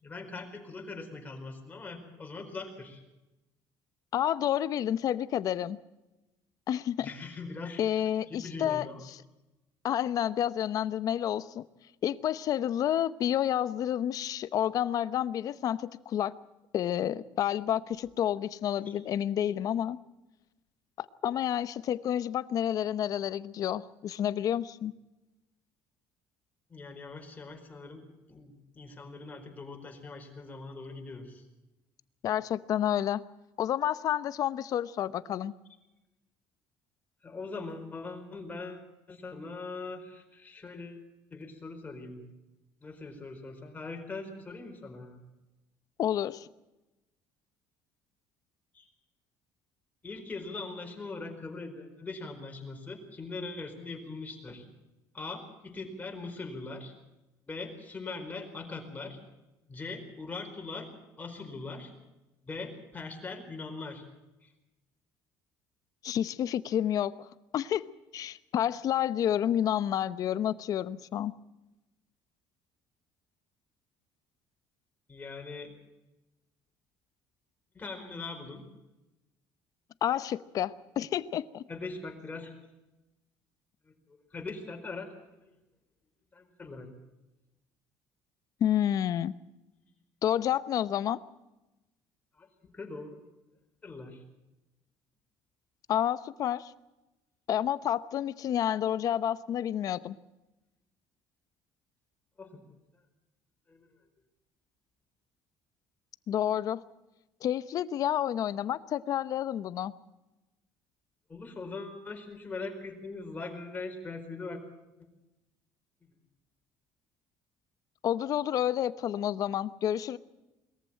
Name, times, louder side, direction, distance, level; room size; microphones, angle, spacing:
voice 1, 0.0-3.0 7.0-9.1 26.7-28.0 28.3-31.4 37.2-41.0 41.3-42.2 42.8-45.2 48.7-48.9 50.0-54.6 55.1-56.9 57.5-59.2 59.7-60.9 61.2-61.9 62.4-64.0 64.4-64.5 75.1-75.7 77.7-78.6 81.7-82.5 83.8-85.1 85.4-85.5 86.3-86.9 92.3-93.3 93.8-94.2 102.4-102.6 103.7-103.9 111.3-114.6, left 3 dB, 20° left, 4.6 m, -41 dB
voice 2, 4.1-5.8 6.7-7.1 7.8-8.8 9.8-11.6 12.0-16.3 16.7-20.0 21.0-24.9 32.2-33.2 33.6-35.5 46.0-46.5 66.0-67.3 67.5-67.8 68.1-71.3 80.0-81.6 88.6-89.3 90.2-91.2 95.9-96.7 97.5-100.1 106.3-106.8 107.4-109.9 118.0-120.2, left 10 dB, 50° left, 0.8 m, -29 dB
22.0 x 14.5 x 8.9 m
cardioid pair, 130°, 8 cm